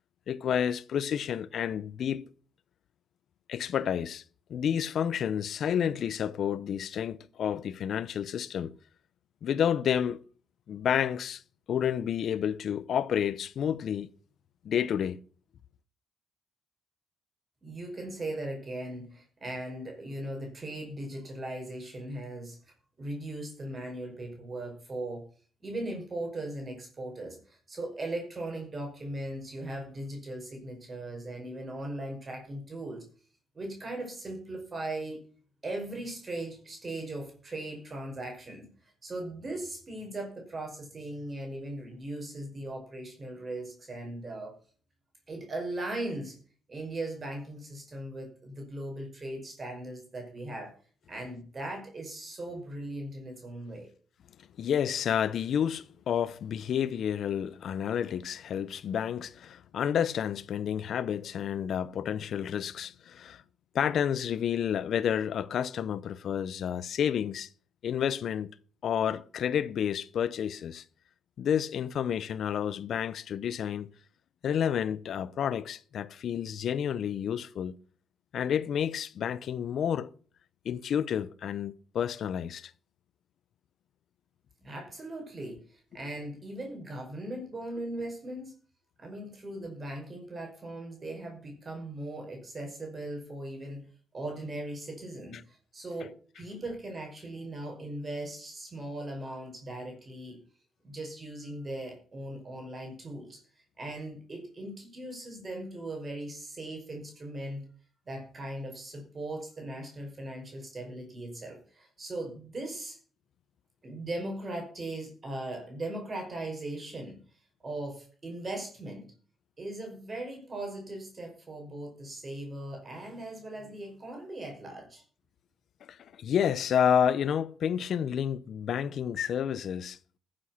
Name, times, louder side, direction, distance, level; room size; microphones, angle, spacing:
voice 1, 0.3-2.3 3.5-4.2 4.5-8.7 9.4-10.2 10.7-11.4 11.7-14.1 14.6-15.2 54.6-63.4 63.7-67.5 67.8-68.5 68.8-70.8 71.4-73.9 74.4-77.8 78.3-80.1 80.6-82.7 125.9-130.0, left 8 dB, 65° left, 0.7 m, -30 dB
voice 2, 17.6-22.6 23.0-25.2 25.6-33.0 33.5-35.2 35.6-38.7 39.0-44.6 45.3-46.4 46.7-50.7 51.1-53.9 84.6-88.5 89.0-93.8 94.1-100.4 100.8-103.4 103.8-107.6 108.1-113.0 113.8-117.2 117.6-119.1 119.6-125.0, right 1 dB, 35° right, 5.3 m, -39 dB
14.5 x 7.7 x 5.8 m
cardioid pair, 90°, 0 cm